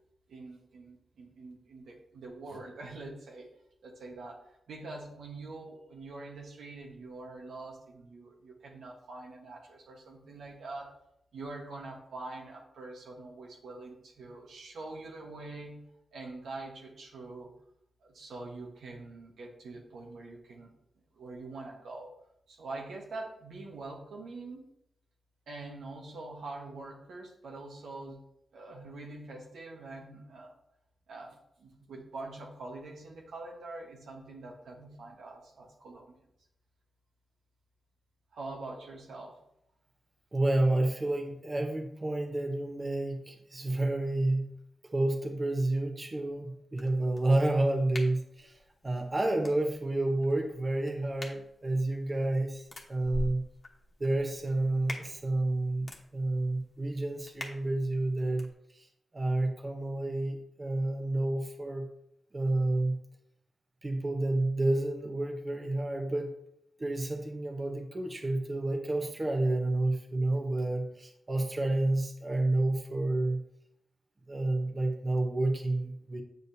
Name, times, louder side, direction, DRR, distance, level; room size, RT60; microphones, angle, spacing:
voice 1, 0.3-3.5 3.8-11.0 11.3-17.6 18.0-20.7 21.1-22.1 22.5-24.7 25.5-28.2 28.5-30.5 31.1-36.1 38.3-39.4, right 2 dB, 90° right, -1 dB, 1.2 m, -44 dB
voice 2, 40.3-44.5 44.9-53.4 54.0-58.9 59.1-61.9 62.3-63.0 63.8-66.4 66.8-73.4 74.3-76.2, right 2 dB, 35° right, 2 dB, 0.9 m, -30 dB
sound 1, 46.7-58.5, left 1 dB, 45° left, 1.1 m, -46 dB
8.1 x 5.1 x 2.7 m, 0.77 s
cardioid pair, 75°, 0 cm